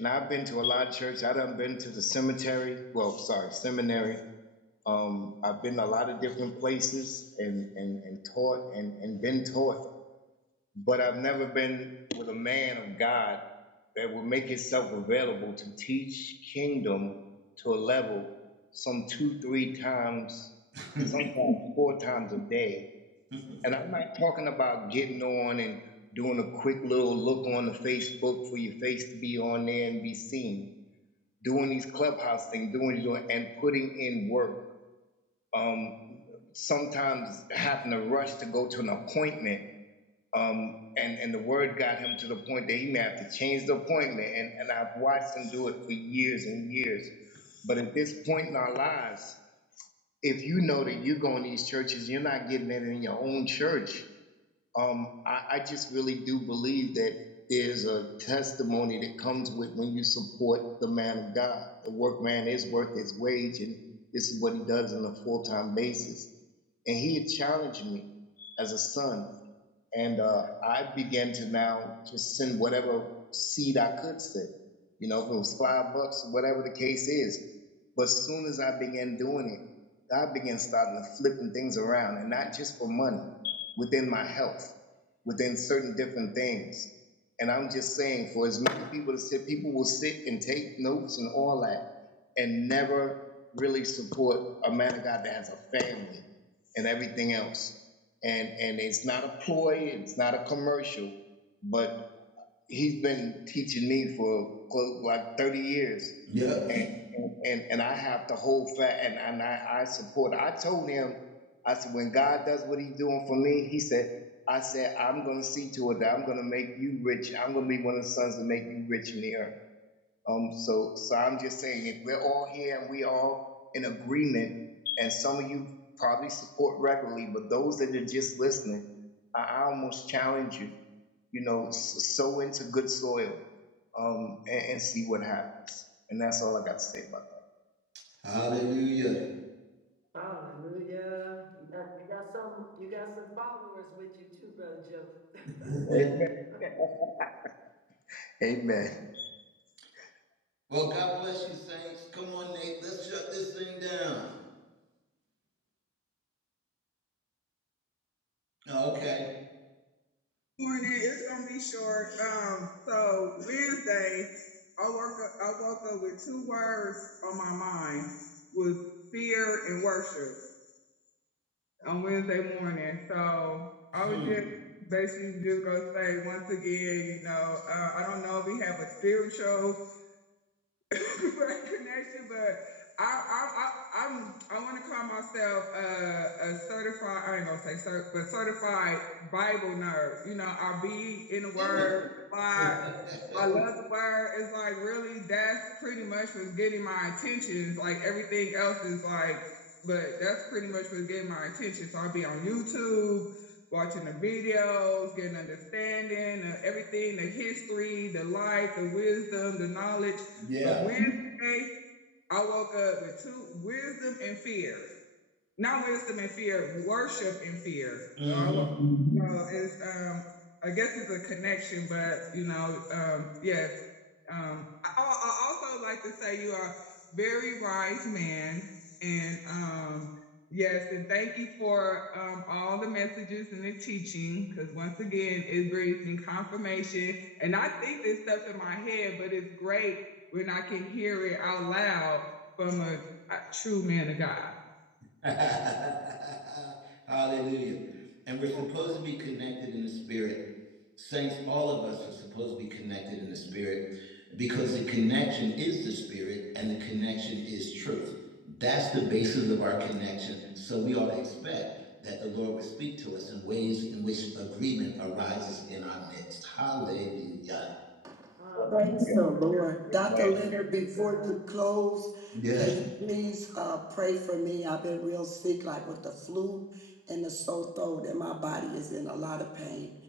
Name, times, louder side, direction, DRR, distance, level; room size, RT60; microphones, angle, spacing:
voice 1, 0.0-4.2 4.9-9.9 10.8-13.5 14.0-17.2 17.6-18.3 18.7-20.5 21.1-22.9 23.6-25.8 26.1-30.6 31.4-34.6 35.5-39.6 40.3-47.1 47.6-49.3 50.2-54.1 54.7-57.2 57.5-63.8 64.1-66.3 66.9-68.0 68.4-69.3 69.9-74.5 75.0-77.4 78.0-79.6 80.1-84.7 85.3-86.9 87.4-91.9 92.4-93.2 93.5-96.2 96.7-97.7 98.2-101.2 101.6-102.1 102.4-106.2 106.7-106.9 107.1-111.2 111.6-114.2 114.5-119.5 120.3-124.5 124.9-125.7 126.0-128.9 129.3-130.8 131.3-133.4 133.9-135.8 136.1-137.4 145.9-146.3 146.6-147.3 148.1-149.4 150.0-150.1 268.6-269.3 270.1-270.4, left 2 dB, 45° left, 7 dB, 1.6 m, -30 dB
voice 2, 20.7-21.1 23.3-23.6 106.3-106.8 138.2-139.1 145.6-146.0 150.7-154.2 158.7-159.2 174.1-174.3 191.6-191.8 192.5-193.4 210.4-210.8 218.2-218.7 245.2-247.8 248.3-250.3 251.0-258.0 258.4-261.6 262.0-267.7 272.3-272.7, equal, 70° right, 0 dB, 7.9 m, -32 dB
voice 3, 140.1-146.0 268.4-269.6 270.1-271.3, right 1 dB, 50° right, 3 dB, 5.2 m, -42 dB
voice 4, 160.6-164.4 164.8-168.8 169.1-170.4 171.8-173.7 173.9-174.5 174.9-179.8 180.9-192.8 193.3-199.4 199.8-203.3 203.7-211.1 211.4-211.7 212.3-214.9 215.6-220.2 220.6-223.8 224.2-228.7 229.0-230.1 230.5-240.0 240.3-242.3 242.6-243.0 243.3-244.5, left 3 dB, 70° left, 5 dB, 1.3 m, -32 dB
voice 5, 248.5-248.9 268.0-268.3 268.7-276.6 277.1-279.9, equal, 20° right, 2 dB, 1.7 m, -32 dB
28.0 x 16.0 x 7.7 m, 1.2 s
head